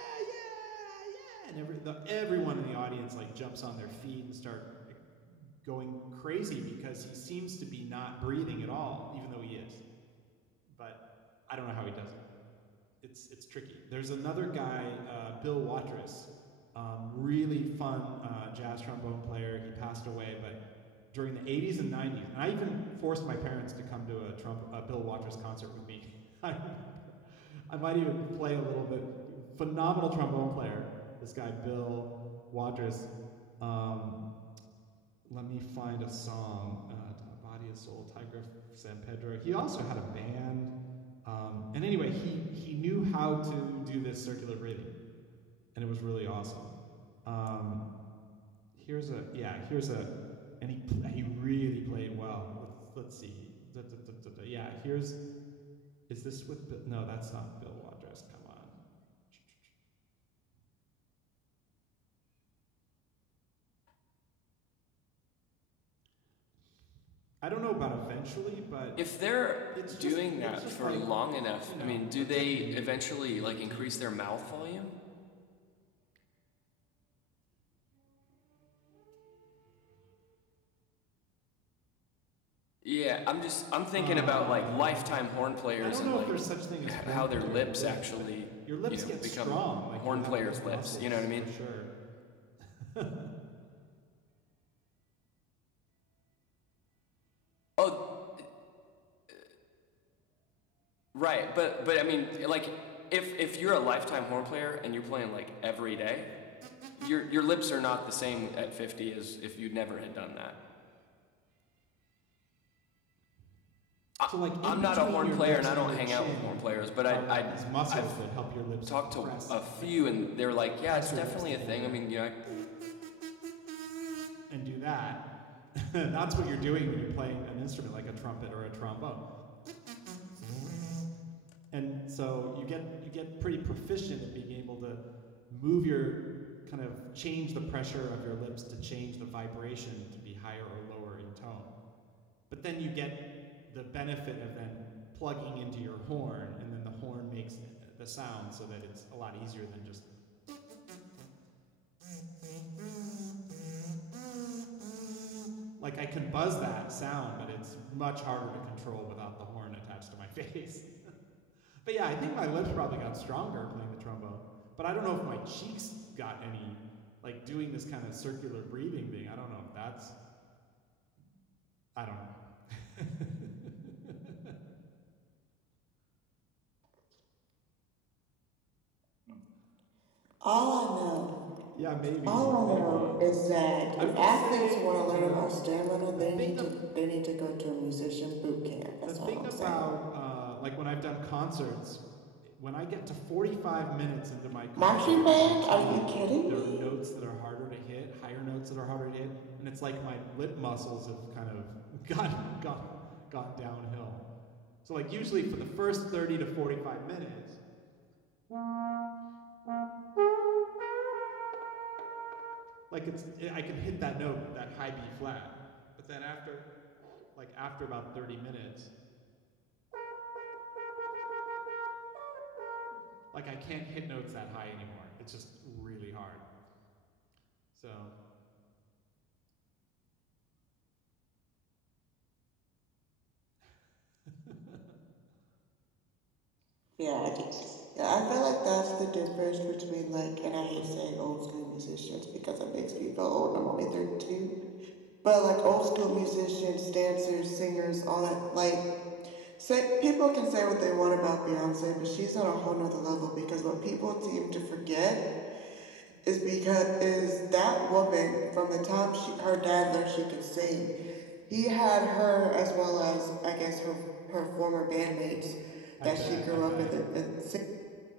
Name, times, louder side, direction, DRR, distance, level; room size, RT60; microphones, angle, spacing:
voice 1, 0.0-4.6 5.3-9.7 10.8-10.9 11.5-12.2 13.2-16.3 16.7-20.5 21.1-26.1 26.4-27.0 27.3-29.0 29.3-30.9 31.2-32.1 32.5-33.1 33.6-34.1 35.3-38.4 38.8-40.7 41.2-44.9 45.8-46.7 47.3-47.8 48.8-50.1 50.6-52.7 52.9-55.1 56.1-58.7 67.4-68.9 69.8-70.1 70.4-71.0 71.6-72.3 72.5-72.8 73.3-73.8 79.1-79.5 84.0-85.5 85.8-88.0 88.7-91.9 92.6-92.7 93.0-93.3 106.6-107.1 114.3-116.6 117.1-118.9 119.2-119.4 119.8-120.2 120.9-122.0 122.5-125.1 125.7-129.2 129.7-131.1 131.7-135.0 135.5-136.1 136.7-141.6 142.6-143.1 143.7-144.8 145.1-150.0 150.5-150.6 150.9-151.3 152.0-155.5 155.8-160.8 161.9-164.4 164.8-166.8 167.2-170.1 172.0-172.3 172.7-173.1 173.8-174.5 181.7-183.2 184.0-185.4 186.2-186.7 189.0-192.0 192.4-196.1 196.5-199.3 199.6-202.8 203.3-204.2 204.9-207.4 208.5-209.2 209.7-212.7 212.9-215.5 216.1-216.6 217.0-218.9 219.9-223.0 223.3-226.4 227.8-228.1 234.5-234.8 266.0-266.9, right 6 dB, 50° right, 3 dB, 3.4 m, -37 dB
voice 2, 69.0-69.6 69.9-74.9 82.8-86.3 86.8-88.5 88.9-89.6 90.0-91.5 97.8-98.0 98.4-98.5 99.3-99.4 101.1-102.7 103.1-106.3 107.0-110.5 114.2-114.3 114.6-117.6 117.9-118.1 118.9-122.3, left 10 dB, 75° left, 5 dB, 2.5 m, -33 dB
voice 3, 180.4-181.4 182.3-186.7 187.0-188.9 189.2-189.3 189.6-189.8 194.8-196.8 237.0-244.5 245.2-248.8 249.2-255.2 255.5-261.2 261.5-264.0 264.3-267.6, right 5 dB, 35° right, 1 dB, 3.7 m, -30 dB
29.5 x 23.0 x 8.5 m, 2.1 s
cardioid pair, 165°, 18 cm